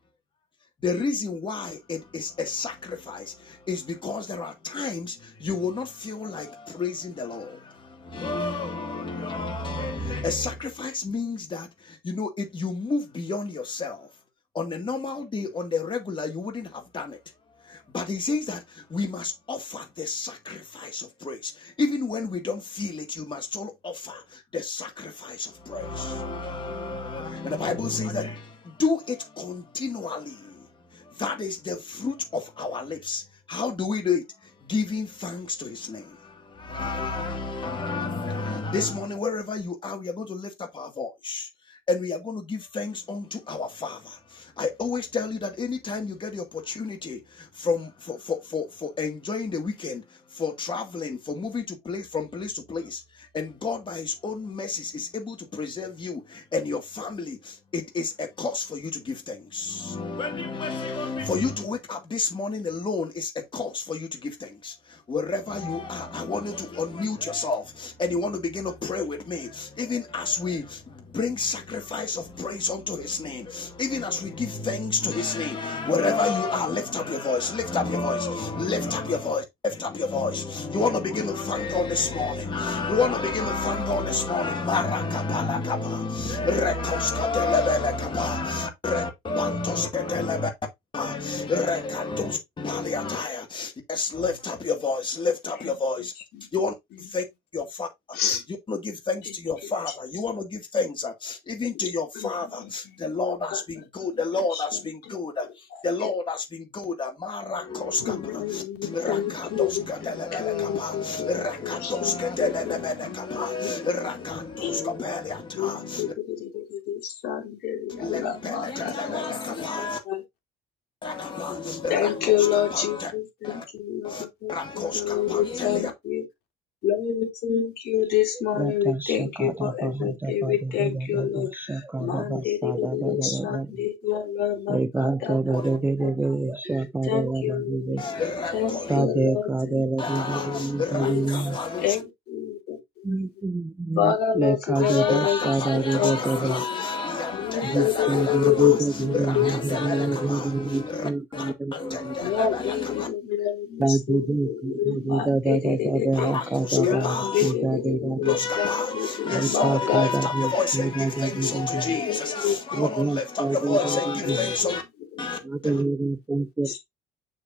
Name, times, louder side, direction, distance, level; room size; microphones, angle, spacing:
voice 1, 0.8-14.1 14.5-17.2 17.6-90.5 90.9-96.1 96.5-97.2 97.5-98.4 98.7-116.1 117.9-120.0 121.0-123.1 123.4-123.6 124.0-125.9 135.5-135.8 138.0-139.0 140.0-142.0 144.8-153.1 156.1-157.5 158.2-164.8 165.2-165.8, left 4 dB, 30° left, 2.2 m, -30 dB
voice 2, 108.1-109.8 110.3-111.4 111.6-113.7 114.6-114.8 115.5-120.2 121.9-126.2 126.8-136.5 137.1-138.2 138.5-140.7 141.0-141.5 141.8-142.0 142.3-143.2 144.0-146.8 147.3-150.1 152.2-156.3 156.7-160.1 161.4-162.6 164.2-164.7 165.2-165.4 166.6-166.8, left 10 dB, 70° left, 3.2 m, -28 dB
voice 3, 128.6-133.7 134.7-138.0 138.9-141.6 143.0-146.6 147.6-152.1 153.8-158.3 159.3-161.8 162.7-164.4 165.4-166.8, right 2 dB, 10° right, 0.5 m, -27 dB
6.9 x 6.6 x 2.7 m
cardioid pair, 110°, 17 cm